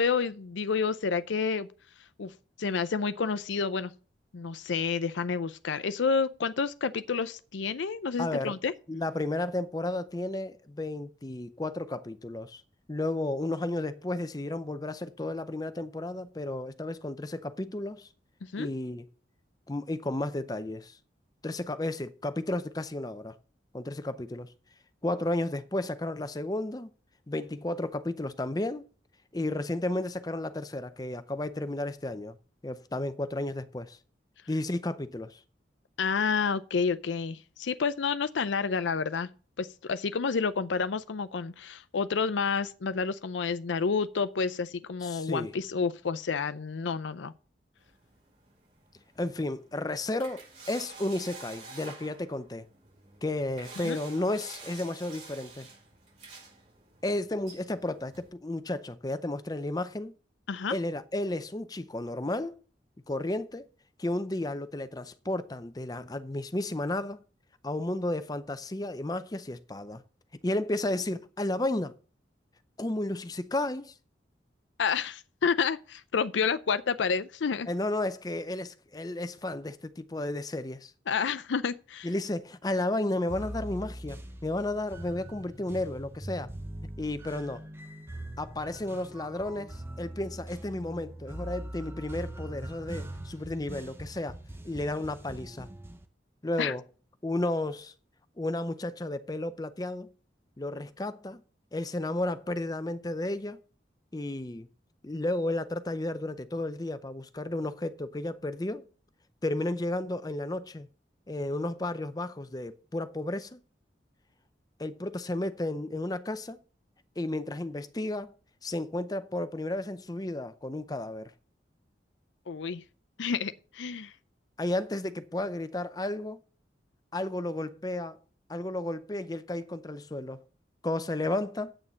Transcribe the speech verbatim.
veo y digo yo, ¿será que uf, se me hace muy conocido? Bueno, no sé, déjame buscar. ¿Eso cuántos capítulos tiene? No sé A si te ver, pregunté. la primera temporada tiene veinticuatro capítulos. Luego, unos años después, decidieron volver a hacer toda la primera temporada, pero esta vez con trece capítulos Ujú. y, y con más detalles. Trece cap- es decir, capítulos de casi una hora, con trece capítulos. Cuatro años después sacaron la segunda, veinticuatro capítulos también, y recientemente sacaron la tercera, que acaba de terminar este año, que también cuatro años después. Dieciséis capítulos. Ah, ok, ok. Sí, pues no, no es tan larga, la verdad. Pues así como si lo comparamos como con otros más, más largos como es Naruto, pues así como One Sí. Piece, uf, o sea, no, no, no. En fin, Re:Zero es un isekai, de los que ya te conté, que, Ujú. pero no es, es demasiado diferente. Este, mu- este prota, este pu- muchacho que ya te mostré en la imagen, él Ajá. era, él es un chico normal y corriente que un día lo teletransportan de la al mismísima nada a un mundo de fantasía, de magias y espada. Y él empieza a decir, a la vaina, como en los isekais. Ah, rompió la cuarta pared. Eh, no, no, es que él es, él es fan de este tipo de de series. Ah, Y él dice, a la vaina, me van a dar mi magia, me van a dar, me voy a convertir en un héroe, lo que sea. Y, pero no, aparecen unos ladrones, él piensa, este es mi momento, es hora de, de mi primer poder, eso de subir de nivel, lo que sea. Y le dan una paliza. Luego, unos, una muchacha de pelo plateado lo rescata, él se enamora perdidamente de ella y luego él la trata de ayudar durante todo el día para buscarle un objeto que ella perdió. Terminan llegando en la noche en unos barrios bajos de pura pobreza. El prota se mete en, en una casa y mientras investiga se encuentra por primera vez en su vida con un cadáver. uy. Ahí antes de que pueda gritar algo, algo lo golpea, algo lo golpea y él cae contra el suelo. Cuando se levanta,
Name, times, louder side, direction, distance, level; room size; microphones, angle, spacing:
voice 1, 0.0-1.7 2.2-2.3 2.6-3.9 4.3-8.7 18.5-18.7 36.0-39.3 39.6-47.3 53.8-54.0 60.5-60.8 74.8-77.7 81.1-82.1 96.6-96.7 122.5-122.8 123.2-124.1, left 5 dB, 85° left, 0.5 m, -29 dB
voice 2, 8.2-8.6 8.9-12.6 12.9-18.1 18.6-19.1 19.7-21.0 21.4-23.3 23.7-24.5 25.0-26.9 27.3-28.8 29.3-32.4 32.6-34.0 34.5-35.4 45.0-45.5 49.2-52.7 53.2-55.7 57.0-60.2 60.7-62.5 63.1-63.6 64.0-67.2 67.6-70.0 70.4-71.9 72.8-73.9 77.7-80.9 82.0-86.5 87.0-87.6 88.4-94.4 94.6-95.7 96.4-96.9 97.2-97.9 98.4-100.1 100.6-101.4 101.7-103.6 104.1-104.7 105.0-108.8 109.4-110.9 111.3-113.6 114.8-116.6 117.2-118.3 118.6-121.3 124.6-126.4 127.1-128.2 128.5-130.4 130.8-131.8, left 1 dB, 20° left, 0.5 m, -33 dB
sound 1, 47.8-58.3, right 4 dB, 40° right, 4.9 m, -49 dB
sound 2, 83.3-96.0, right 1 dB, 15° right, 0.9 m, -42 dB
8.9 x 6.5 x 6.9 m
head